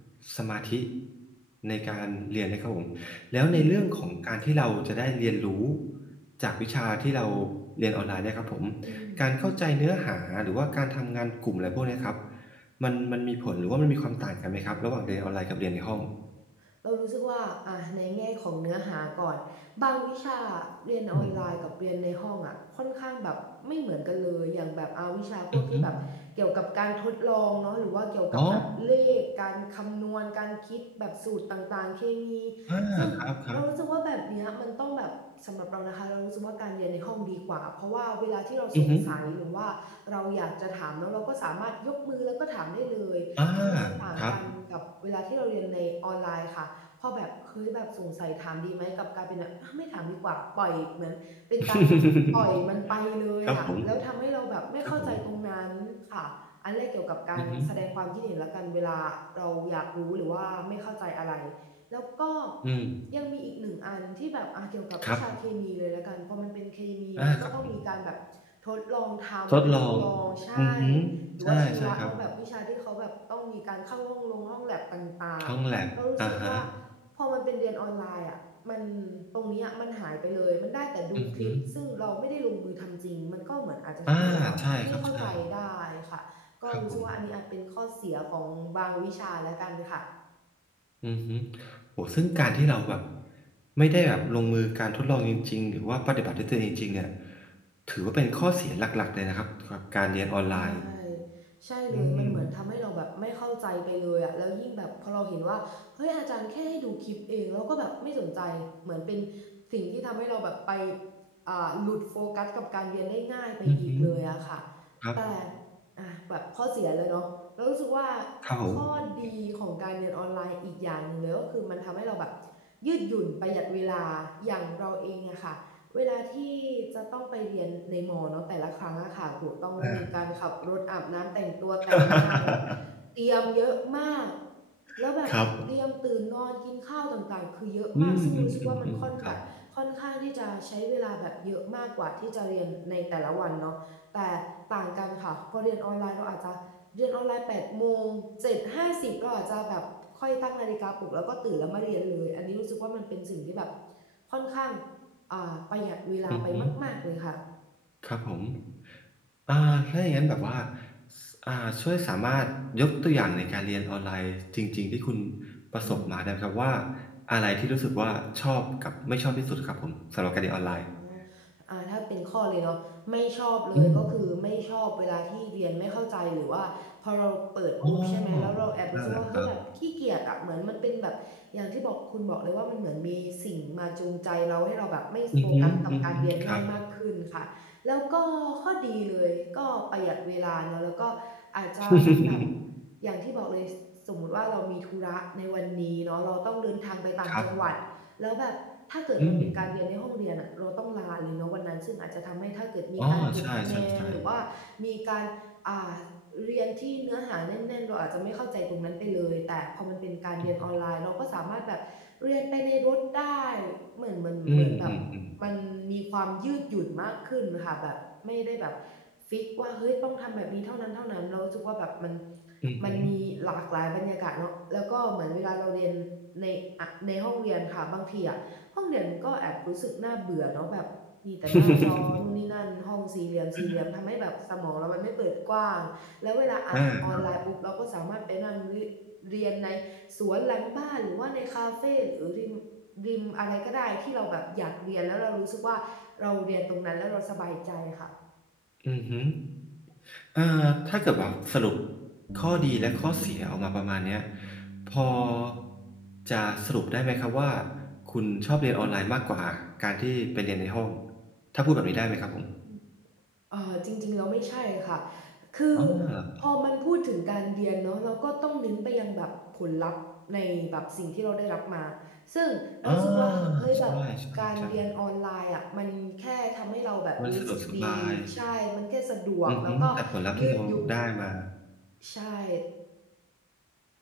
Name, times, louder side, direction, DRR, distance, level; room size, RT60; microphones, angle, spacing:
voice 1, 0.2-0.9 1.6-5.8 6.4-16.1 21.1-21.3 25.5-25.9 28.3-28.6 32.7-33.6 38.7-39.0 43.4-44.4 51.6-52.5 53.5-53.9 54.8-55.2 57.4-57.7 62.6-63.0 65.0-65.2 67.2-67.7 69.5-70.0 70.5-71.1 71.4-72.1 75.4-75.9 76.2-76.6 81.2-81.7 84.1-85.4 86.6-87.1 91.0-93.0 93.8-97.5 97.9-100.8 101.9-102.4 113.6-114.1 115.0-115.2 118.4-118.8 129.8-130.0 131.9-132.8 134.9-135.5 137.9-139.3 156.3-156.7 158.0-158.6 158.9-159.0 159.5-170.9 173.7-174.0 177.8-178.5 178.9-179.5 185.3-186.6 191.9-192.5 197.2-197.5 199.2-199.5 203.0-204.2 214.5-215.3 222.6-223.1 231.4-232.2 233.6-233.8 236.7-237.2 248.8-249.3 250.1-251.8 252.3-254.6 254.9-255.6 256.3-261.0 261.5-262.5 265.8-266.2 272.9-274.1 274.6-274.8 277.2-278.3 279.5-281.5, equal, 5° left, 4 dB, 0.6 m, -27 dB
voice 2, 3.5-3.9 8.8-9.3 14.4-14.9 16.8-33.2 33.5-35.1 35.4-51.9 52.3-56.3 56.6-61.5 61.9-62.5 63.1-68.2 68.6-71.0 71.4-75.6 76.0-76.7 77.2-78.4 78.6-84.6 84.8-90.0 100.5-101.2 101.6-111.0 111.5-114.6 115.2-115.5 116.0-117.3 117.6-118.3 118.8-122.3 122.8-125.6 125.9-132.5 133.2-134.3 135.0-135.3 135.7-144.4 144.7-146.6 146.9-149.8 150.1-153.7 154.3-154.8 155.3-157.4 165.8-166.1 171.0-192.4 193.0-193.7 194.1-198.6 198.9-206.0 206.3-214.9 215.4-218.0 218.2-219.0 219.3-222.2 222.8-226.1 226.3-230.9 231.2-238.9 239.2-242.6 243.0-248.1 253.1-253.5 262.1-262.8 263.5-266.0 266.4-270.0 270.3-274.0 274.3-280.9 282.0-282.6, right 3 dB, 75° right, 4 dB, 0.6 m, -31 dB
Bass guitar, 252.3-258.5, right 4 dB, 25° right, 1.8 m, -41 dB
17.5 x 5.9 x 2.6 m, 1.0 s
head